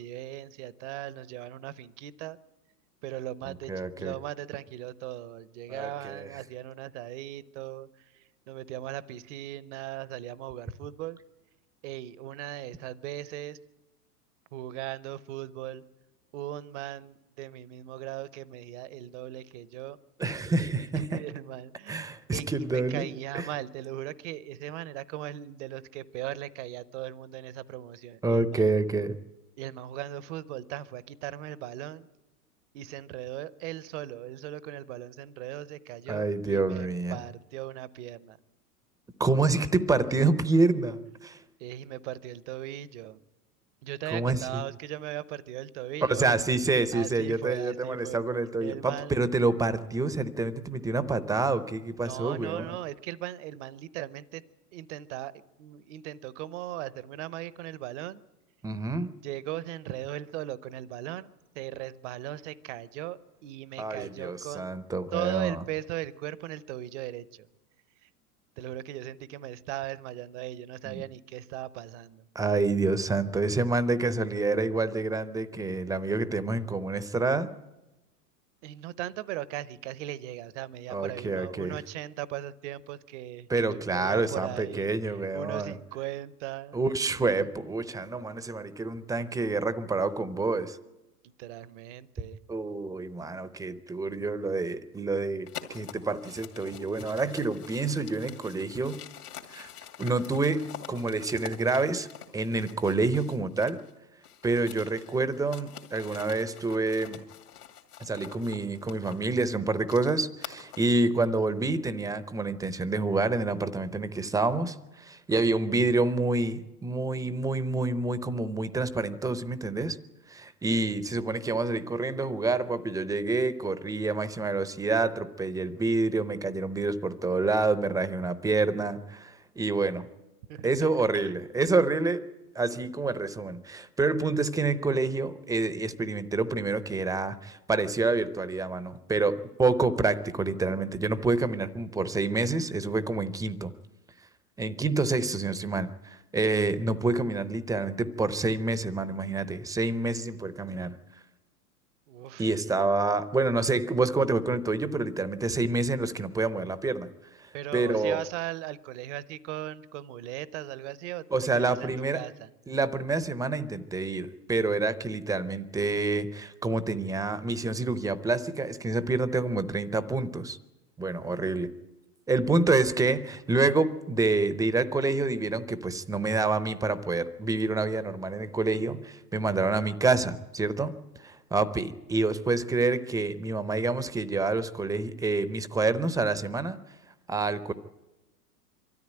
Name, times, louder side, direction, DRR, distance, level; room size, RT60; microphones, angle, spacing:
voice 1, 0.0-2.4 3.0-11.2 11.8-13.6 14.5-15.8 16.3-20.0 20.9-28.7 29.6-32.1 32.7-38.4 40.1-40.2 41.6-43.2 43.8-46.4 46.9-48.2 48.6-49.1 52.0-54.4 54.7-55.3 55.6-58.2 59.2-64.7 65.1-67.5 68.0-68.1 68.6-72.2 78.6-86.8 87.4-87.5 91.4-92.4 130.5-131.3 152.1-152.5 157.5-161.3 161.6-162.5, right 14 dB, 50° right, 18 dB, 0.9 m, -38 dB
voice 2, 3.5-4.1 5.7-6.3 20.2-21.2 21.9-23.1 23.3-23.5 28.2-29.2 36.1-37.2 39.2-41.4 44.1-44.6 46.0-52.7 58.6-59.1 63.8-65.6 70.8-71.0 72.3-77.5 80.9-81.8 83.5-85.7 86.7-90.8 92.5-99.0 99.5-99.7 100.0-102.1 102.3-103.8 104.4-107.2 108.0-120.0 120.3-130.1 130.6-132.2 132.5-143.7 144.6-151.0 152.4-157.1 157.4-158.2 161.3-162.2 162.7-170.6 171.0-171.7 172.3-186.8 187.3-187.7, right 3 dB, 5° right, 15 dB, 0.7 m, -28 dB
sound 1, 95.5-103.9 104.2-111.0, left 10 dB, 70° left, 2.6 m, -46 dB
24.0 x 13.5 x 9.0 m, 1.1 s
hypercardioid pair, 105°, 47 cm